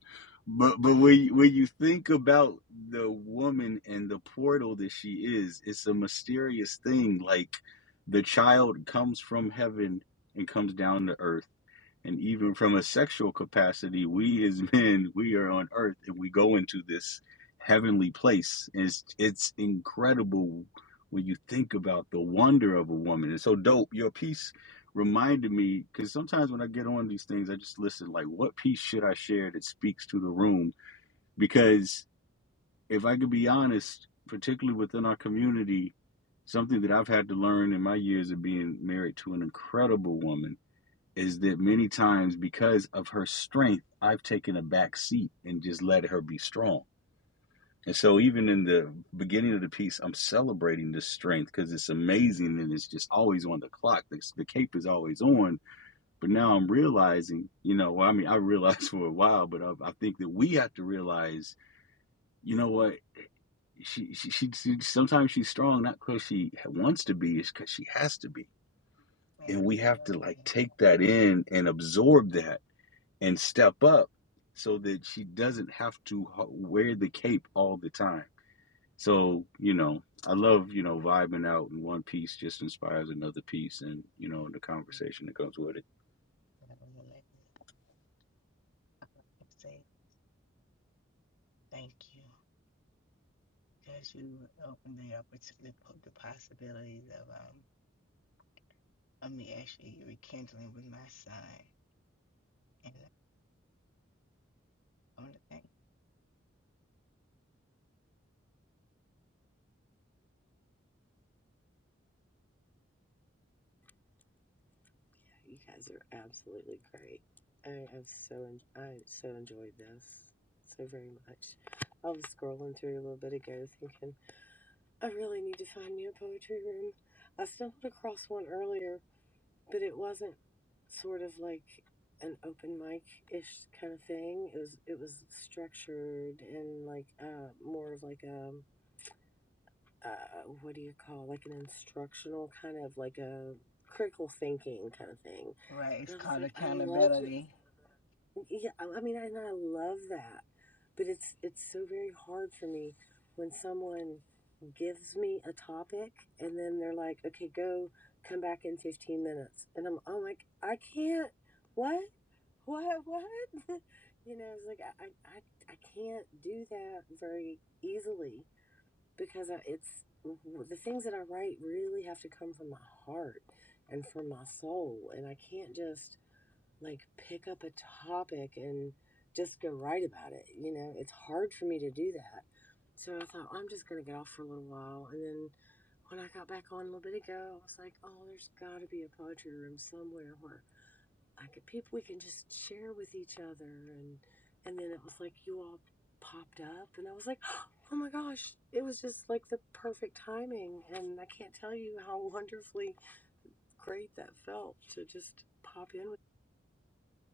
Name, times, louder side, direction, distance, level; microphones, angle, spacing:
voice 1, 0.5-7.5 8.1-10.0 10.3-11.4 12.0-17.2 17.6-20.6 21.1-31.0 31.4-32.0 32.9-34.0 34.3-35.9 36.5-40.5 41.2-46.8 47.9-55.9 56.2-61.5 62.4-63.3 63.8-68.4 69.5-72.6 73.2-74.1 74.6-78.2 79.0-85.8, left 3 dB, 65° left, 1.3 m, -27 dB
voice 2, 69.4-70.5 84.3-84.4 84.9-85.0 86.6-87.4 89.6-89.8 91.7-92.4 93.9-97.6 99.2-101.7 102.8-103.1 105.2-105.6 145.7-147.5, left 3 dB, 85° left, 2.9 m, -39 dB
voice 3, 115.5-117.2 117.6-120.2 120.8-124.7 125.0-129.0 129.7-130.4 130.9-131.8 132.2-138.6 139.0-139.1 140.0-143.6 143.8-145.8 146.1-147.3 147.8-147.9 148.4-153.0 153.4-154.2 154.6-159.5 159.7-160.4 160.6-161.3 161.8-162.1 162.7-165.4 165.7-167.6 167.8-168.4 169.2-170.0 170.2-176.2 176.8-178.9 179.3-182.7 183.0-185.8 186.1-191.0 191.4-194.2 194.6-195.8 196.2-205.3 205.6-206.2, equal, 10° left, 5.3 m, -42 dB
head